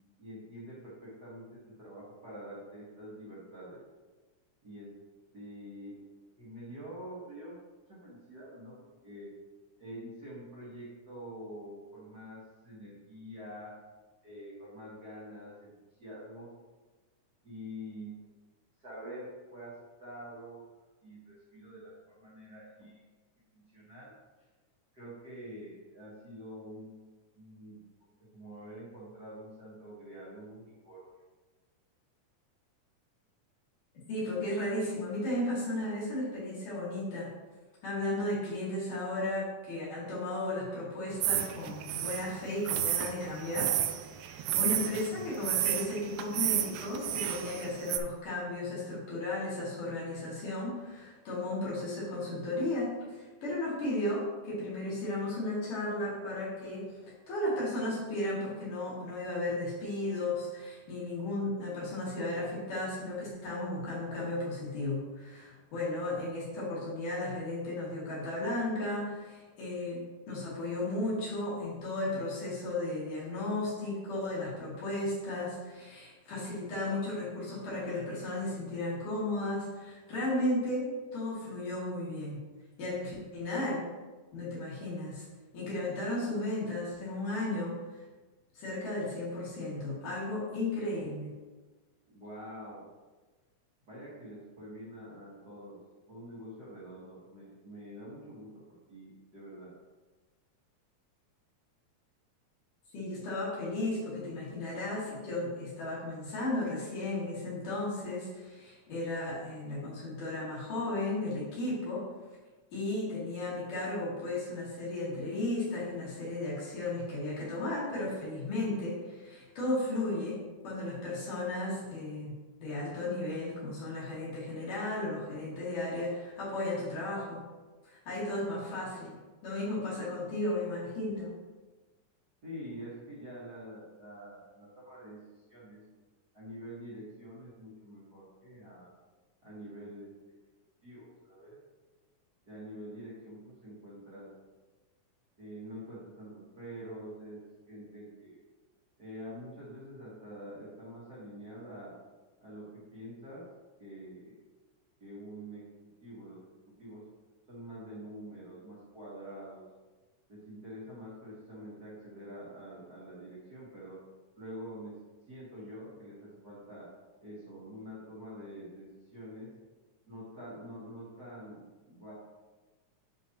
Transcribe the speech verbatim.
y entiende perfectamente tu trabajo para darte estas libertades. Y, este, y me, dio, me dio mucha felicidad, ¿no? Porque eh, hice un proyecto con más energía, eh, con más ganas, entusiasmo, y saber que fue aceptado y recibido de la mejor manera y, y funcional, creo que ha sido un, un, como haber encontrado un santo grial, un unicornio. Sí, porque es rarísimo. A mí también pasó una vez una experiencia bonita, hablando de clientes ahora que han tomado las propuestas con buena fe y con ganas de cambiar. Una empresa que comercializa equipos médicos y tenía que hacer unos cambios estructurales a su organización, tomó un proceso de consultoría, pero nos pidió que primero hiciéramos una charla para que todas las personas supieran, porque no, no iba a haber despidos, ni ninguna persona se iba a ver afectada, sino que estábamos buscando un cambio positivo. Bueno, en esta oportunidad la gerente nos dio carta blanca, eh, nos apoyó mucho en todo el proceso de diagnóstico, de las propuestas, facilitaba muchos recursos para que las personas se sintieran cómodas. Realmente todo fluyó muy bien. Y al final, no te imaginas, incrementaron sus ventas en un año cerca del cien por ciento, algo increíble. ¡Wow! Vaya que les fue bien a, a todos, fue un negocio redondo, me, me da mucho gusto por ti, de verdad. Sí, yo estaba feliz porque te imaginarás, yo estaba comenzando recién, en ese entonces era eh, la consultora más joven del equipo, y tenía a mi cargo pues una serie de entrevistas y una serie de acciones que había que tomar, pero felizmente todo fluye cuando las personas eh, de alto nivel, como son la gerente general o los gerentes de área, apoyan tu trabajo. Ahí todo es más fácil. Lo mismo pasa contigo, me imagino. Sí, es que ya la, la, la toma de decisiones a nivel dirección es mucho mejor que a, a nivel ejecutivo, ¿sabes? Ya a nivel dirección pues encuentras, eh, no encuentras tantos peros, es gente que eh, muchas veces hasta está más alineada a, a lo que piensas que, que un ejecutivo. Los ejecutivos son más de números, más cuadrados, les interesa más precisamente acceder a, a, a la dirección, pero luego siento yo que les hace falta eso, una toma de decisiones no tan, no, no tan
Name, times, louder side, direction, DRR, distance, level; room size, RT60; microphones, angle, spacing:
voice 1, 0.2-3.8 4.6-4.9 5.3-6.0 6.4-7.6 7.9-9.3 9.8-13.7 14.2-15.7 16.0-16.5 17.4-18.3 18.8-19.7 20.0-20.7 21.0-23.0 23.5-24.1 24.9-27.0 27.3-27.8 28.2-31.0 92.1-92.9 93.9-95.8 96.1-99.7 132.4-135.2 135.5-135.8 136.3-138.9 139.4-140.1 140.8-141.6 142.5-144.3 145.4-147.4 147.7-148.4 149.0-151.9 152.4-153.4 153.8-154.4 155.0-155.6 156.0-156.4 156.8-157.0 157.5-159.6 160.3-164.0 164.4-164.9 165.3-166.9 167.2-169.5 170.1-172.1, equal, 35° right, -8 dB, 2.0 m, -46 dB
voice 2, 34.1-37.3 37.8-43.7 44.1-56.9 57.3-70.0 70.3-80.9 81.1-82.4 82.8-83.8 84.3-85.3 85.5-87.7 88.5-91.3 102.9-112.1 112.7-122.3 122.6-127.4 127.8-129.1 129.4-131.3, left 2 dB, 80° left, -8 dB, 4.2 m, -34 dB
sound 1, 41.2-48.0, right 12 dB, 80° right, 1.9 m, -32 dB
9.3 x 5.4 x 3.1 m, 1.2 s
omnidirectional pair, 3.6 m